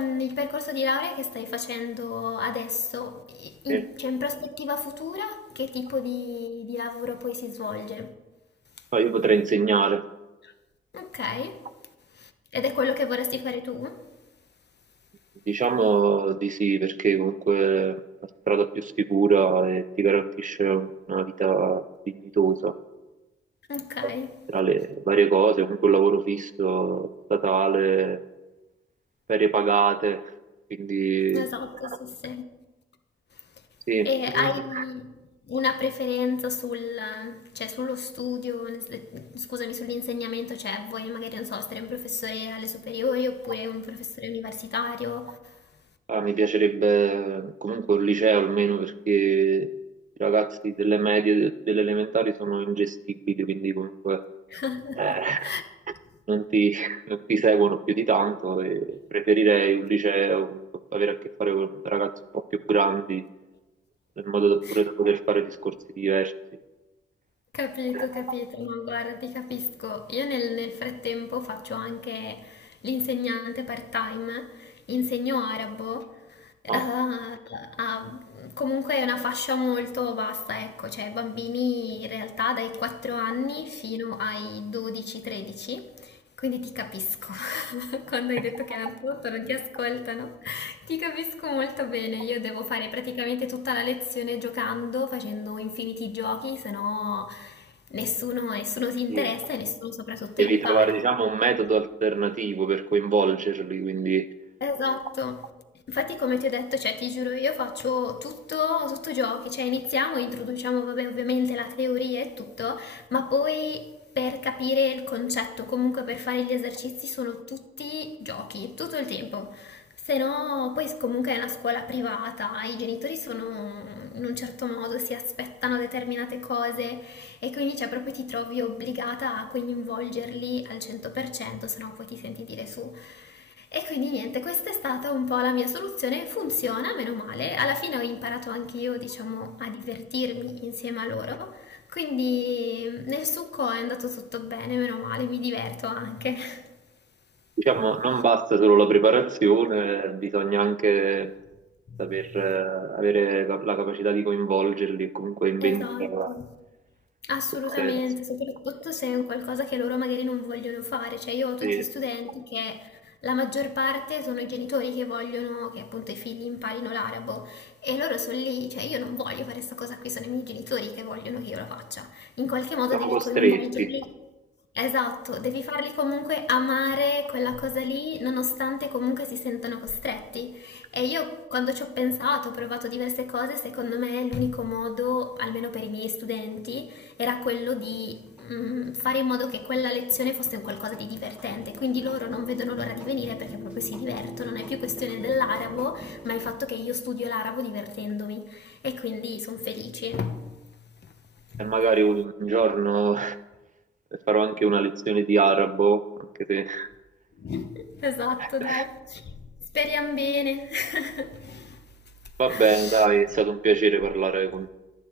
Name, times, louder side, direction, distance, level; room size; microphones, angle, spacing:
voice 1, 0.0-8.1 10.9-11.6 12.1-14.0 23.7-24.3 31.3-32.5 34.0-35.1 35.5-45.6 54.5-55.6 64.6-64.8 67.5-101.1 104.6-105.5 105.9-113.9 114.2-146.7 151.9-152.0 155.6-156.5 157.2-174.1 174.7-200.5 201.5-201.7 207.4-209.3 209.7-211.8 212.5-213.0, left 6 dB, 60° left, 1.0 m, -30 dB
voice 2, 8.9-10.1 15.5-18.0 18.5-22.7 24.0-24.1 24.5-28.2 29.3-30.2 30.8-31.5 33.9-34.1 34.3-34.5 34.8-34.9 46.1-49.7 50.2-54.2 55.0-55.5 56.3-60.7 60.9-63.3 64.2-66.3 67.9-68.0 76.7-76.8 99.1-99.3 100.4-104.3 147.6-151.3 152.0-156.3 157.7-157.9 161.6-161.8 172.9-173.9 201.6-203.4 204.3-206.0 206.5-206.9 208.6-208.9 212.4-214.7, right 5 dB, 40° right, 0.5 m, -23 dB
sound 1, 185.4-196.5, right 1 dB, 5° right, 1.2 m, -44 dB
11.0 x 9.1 x 4.6 m
cardioid pair, 55°, 20 cm